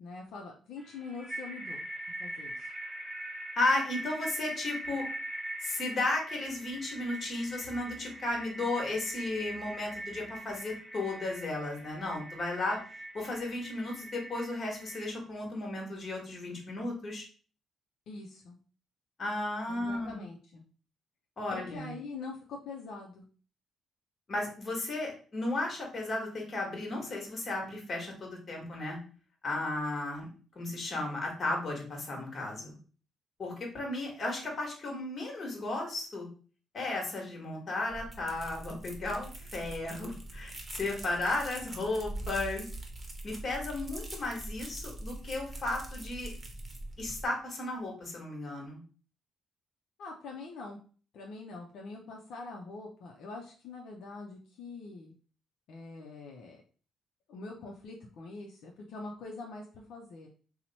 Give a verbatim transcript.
né? Fala, vinte minutos eu me dou pra fazer isso. Ah, então você, tipo, se dá aqueles vinte minutinhos, você não do tipo, ah, me dou esse momento do dia pra fazer todas elas, né? Não, tu vai lá, vou fazer vinte minutos e depois o resto você deixa pra um outro momento do dia, outros vinte minutos? Isso. Ah, Exatamente. Porque olha. aí não ficou pesado. Mas você não acha pesado ter que abrir, não sei se você abre e fecha todo o tempo, né? A, como se chama? A tábua de passar, no caso. Porque pra mim, eu acho que a parte que eu menos gosto é essa de montar a tábua, pegar o ferro, separar as roupas. Me pesa muito mais isso do que o fato de estar passando a roupa, se eu não me engano. Ah, pra mim não. Pra mim não. Pra mim, o passar a roupa, eu acho que na verdade o que eh, o meu conflito com isso é porque é uma coisa a mais pra fazer.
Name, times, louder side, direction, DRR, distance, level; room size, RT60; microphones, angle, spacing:
voice 1, 0.0-1.9 2.2-2.7 18.1-18.6 19.7-20.7 21.5-23.3 50.0-50.8 51.1-55.1 55.7-56.6 57.3-60.3, left 3 dB, 75° left, 0 dB, 0.5 m, -44 dB
sound 1, 0.8-15.1, right 1 dB, 10° right, 1.1 m, -42 dB
voice 2, 3.6-5.1 5.6-12.8 13.1-17.3 19.2-20.2 21.4-21.9 24.3-29.0 29.4-30.3 30.5-32.7 33.4-36.3 36.7-42.7 43.2-46.3 47.0-48.8, left 2 dB, 45° left, 0 dB, 1.2 m, -34 dB
sound 2, 37.9-47.3, right 1 dB, 25° right, 0.8 m, -43 dB
2.9 x 2.0 x 3.9 m, 0.40 s
cardioid pair, 90°, 0 cm